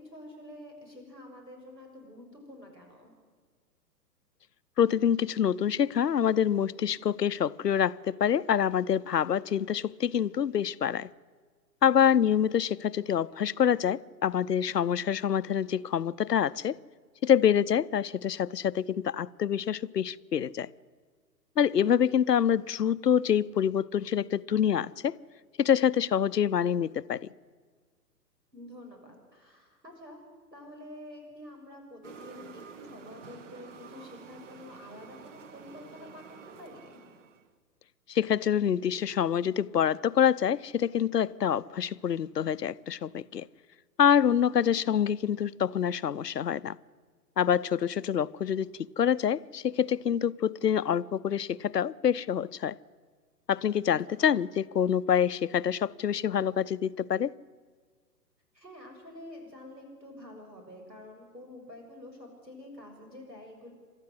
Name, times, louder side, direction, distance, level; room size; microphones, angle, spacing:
voice 1, 0.0-3.1 28.5-30.2 30.5-37.0 53.8-54.5 58.5-63.7, left 1 dB, 90° right, 6.6 m, -48 dB
voice 2, 4.8-11.1 11.8-16.8 17.2-20.7 21.6-25.2 25.6-27.2 38.1-43.5 44.0-46.8 47.4-48.7 49.0-52.8 53.5-57.3, left 9 dB, 80° left, 0.7 m, -26 dB
sound 1, 32.0-37.5, right 6 dB, 50° right, 1.4 m, -49 dB
28.5 x 13.0 x 8.0 m
figure-of-eight pair, 120°, 48 cm